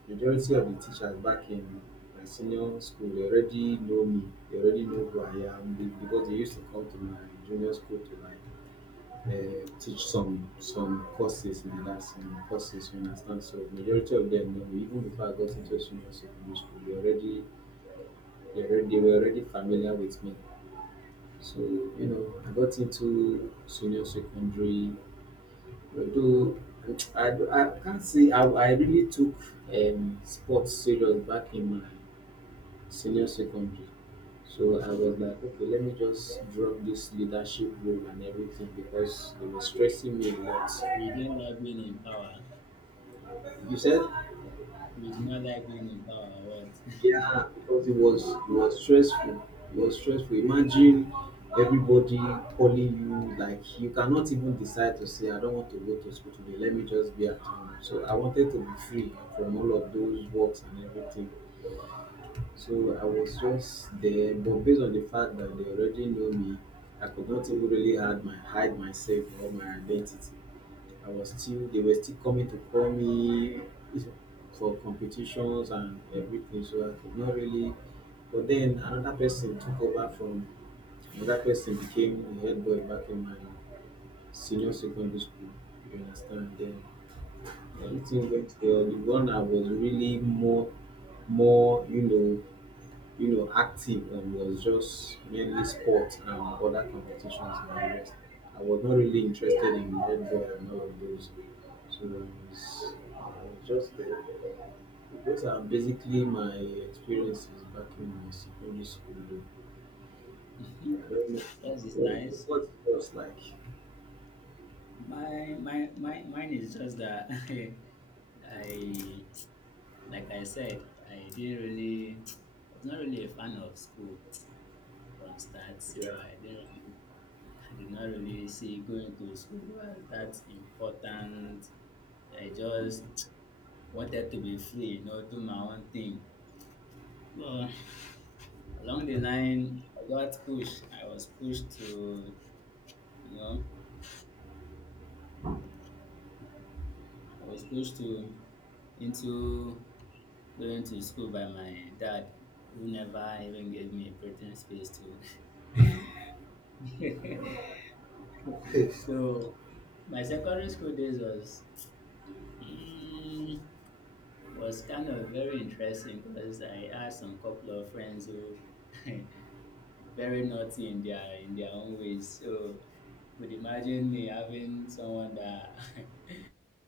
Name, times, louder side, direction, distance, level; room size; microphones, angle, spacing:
voice 1, 0.1-1.8 2.4-6.5 6.7-7.1 7.5-7.7 9.3-9.6 10.0-10.4 10.8-15.5 15.9-16.0 16.4-17.4 17.9-18.0 18.6-20.3 21.6-23.5 23.8-24.0 24.3-24.9 25.9-26.5 26.9-29.3 29.7-30.2 30.5-31.8 33.0-33.7 34.6-35.3 35.6-38.5 38.9-41.4 43.3-43.4 43.6-44.2 47.0-49.4 49.7-51.2 51.5-55.9 56.5-59.1 59.3-61.3 61.9-62.0 62.7-63.6 63.9-66.6 67.2-70.0 71.1-72.0 72.2-72.5 72.7-73.6 74.6-77.7 78.3-80.4 81.1-83.5 84.5-85.2 85.9-86.7 87.8-90.7 91.3-92.4 93.2-98.0 98.6-101.2 102.0-102.3 102.7-102.9 103.7-104.2 105.3-107.3 108.0-108.3 108.6-108.8 109.1-109.4 111.1-111.4 111.9-112.2 112.5-112.6 112.9-113.2 126.0-126.2 132.8-132.9 145.4-145.6 155.8-155.9 157.4-157.6 158.7-158.9, right 2 dB, 25° right, 0.7 m, -28 dB
voice 2, 40.9-42.5 45.0-47.3 47.8-48.2 56.7-56.8 87.7-88.1 103.2-103.4 110.6-112.4 115.0-117.9 118.3-119.4 120.1-122.4 122.7-124.4 125.2-127.0 127.6-131.7 132.3-133.2 133.9-136.3 137.3-138.5 138.8-142.4 143.2-143.7 144.0-144.2 145.6-145.9 147.3-148.5 149.0-149.9 150.6-152.4 152.7-155.4 155.7-156.3 156.8-157.9 158.4-159.5 160.1-161.9 162.5-163.7 164.5-168.6 168.9-169.5 170.0-172.8 173.4-176.5, left 2 dB, 40° left, 0.8 m, -38 dB
4.4 x 2.6 x 2.7 m
head